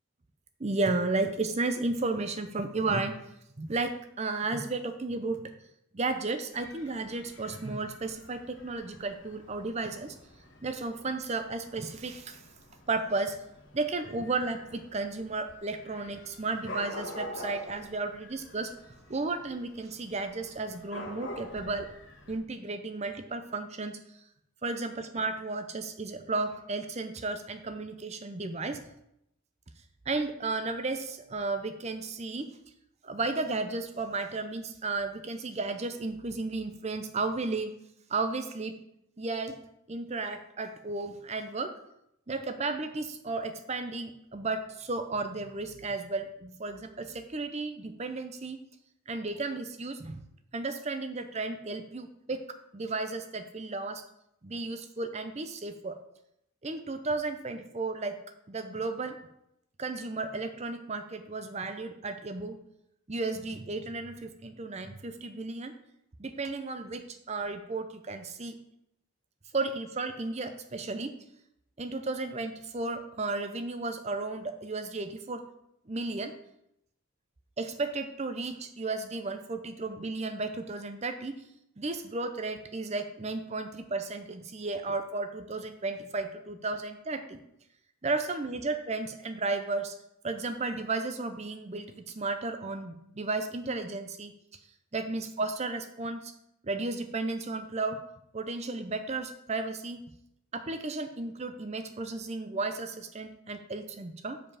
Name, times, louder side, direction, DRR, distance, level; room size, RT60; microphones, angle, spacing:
voice 1, 0.6-3.1 3.6-5.5 5.9-10.2 10.6-12.4 12.9-13.4 13.7-18.7 19.1-21.9 22.3-24.0 24.6-28.8 30.1-32.5 33.0-37.7 38.1-38.8 39.2-39.6 39.9-41.7 42.3-48.6 49.1-50.2 50.5-52.4 52.7-54.0 54.4-56.0 56.6-58.2 58.5-59.2 59.8-62.6 63.1-65.7 66.2-68.6 69.5-71.2 71.8-75.4 75.9-76.3 77.6-81.4 81.8-87.4 88.0-89.9 90.2-94.3 94.9-96.3 96.6-98.0 98.3-100.0 100.5-104.4, right 3 dB, 30° right, 8 dB, 0.6 m, -33 dB
Dog / Cat, 6.5-22.4, left 1 dB, 60° left, 1.2 m, -47 dB
7.6 x 4.8 x 4.9 m, 0.79 s
head